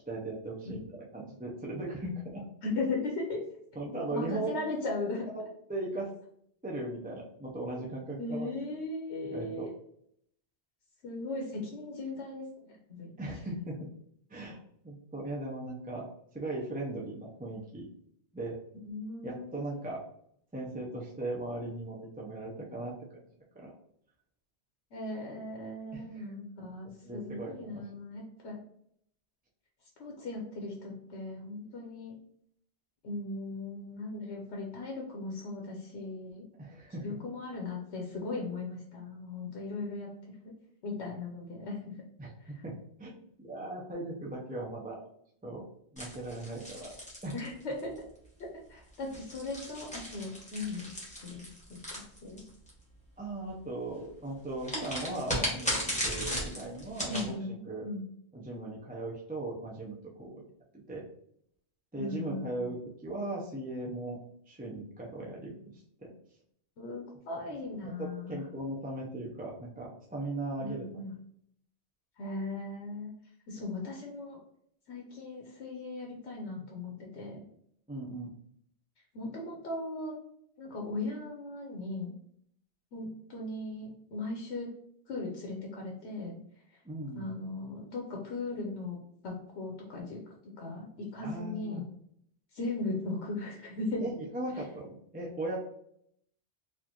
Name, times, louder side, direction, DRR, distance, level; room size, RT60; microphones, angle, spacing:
voice 1, 0.1-0.8 1.1-2.4 3.8-4.6 5.7-6.1 6.6-8.5 9.3-9.7 13.2-13.8 14.3-14.6 14.8-16.0 16.3-17.9 18.3-18.6 19.2-20.0 20.5-22.9 23.6-23.7 25.9-26.2 27.0-27.8 36.6-37.0 42.2-42.3 42.6-42.7 43.0-45.0 45.4-45.6 45.9-46.9 47.2-47.3 53.2-57.8 58.3-60.4 60.9-61.0 61.9-62.8 63.0-64.2 64.5-65.7 66.0-66.1 67.7-71.0 77.9-78.3 86.8-87.3 91.2-91.8 94.0-95.6, right 2 dB, 10° right, -3 dB, 0.5 m, -38 dB
voice 2, 2.6-3.4 4.1-5.2 8.2-9.7 11.0-13.1 18.8-19.8 24.9-28.6 30.0-32.2 33.0-36.5 37.0-40.5 40.8-41.9 42.4-42.6 47.3-48.0 48.4-51.8 52.2-52.4 57.0-57.5 57.8-58.0 62.0-62.7 66.8-68.4 70.6-71.1 72.2-73.1 73.5-74.4 74.9-77.4 79.1-80.1 80.6-82.1 82.9-84.7 85.1-86.4 86.7-86.8 87.1-90.2 90.6-91.8 92.5-94.1 94.5-94.6, left 2 dB, 85° left, -1 dB, 1.1 m, -38 dB
sound 1, 46.0-48.0 48.9-52.7 54.6-57.3, equal, 5° left, 1.2 m, -36 dB
4.2 x 2.5 x 2.9 m, 0.68 s
omnidirectional pair, 1.1 m